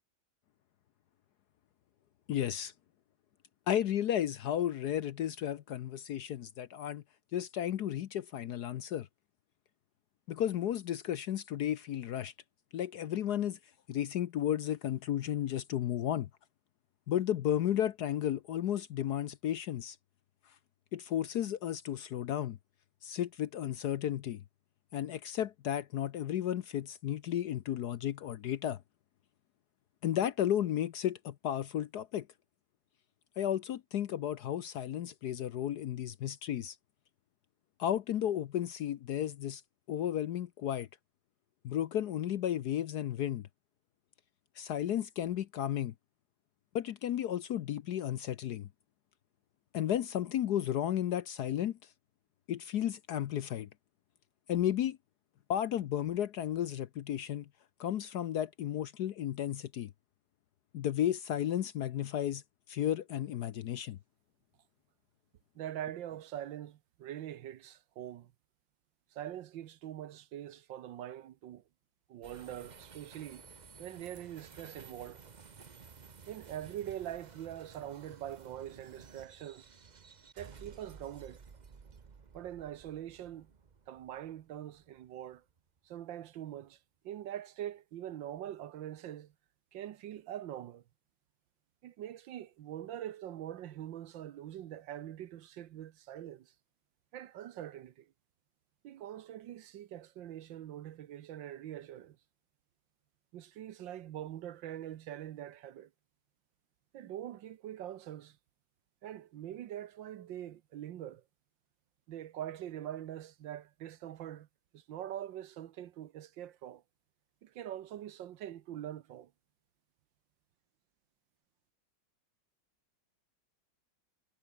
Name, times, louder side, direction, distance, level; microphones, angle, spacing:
voice 1, 2.3-2.7 3.7-7.0 7.3-9.1 10.3-12.3 12.7-13.6 13.9-16.3 17.1-20.0 20.9-22.6 23.0-24.4 24.9-28.8 30.0-32.3 33.4-36.8 37.8-39.6 39.9-40.9 41.6-43.5 44.6-45.9 46.7-48.7 49.7-51.8 52.5-53.7 54.5-55.0 55.5-57.5 57.8-59.9 60.7-62.4 62.7-64.0, left 11 dB, 65° left, 1.1 m, -33 dB
voice 2, 65.6-68.3 69.1-71.6 72.1-73.4 73.8-75.2 76.3-79.7 80.4-81.4 82.3-83.5 83.9-85.4 85.8-86.8 87.0-89.3 89.7-90.8 91.8-96.5 97.1-98.1 98.8-102.2 103.3-105.9 106.9-108.4 109.0-111.2 112.1-114.5 114.7-116.8 117.4-119.3, right 11 dB, 70° right, 1.5 m, -43 dB
sound 1, 72.2-85.6, right 5 dB, 40° right, 0.6 m, -54 dB
omnidirectional pair, 2.2 m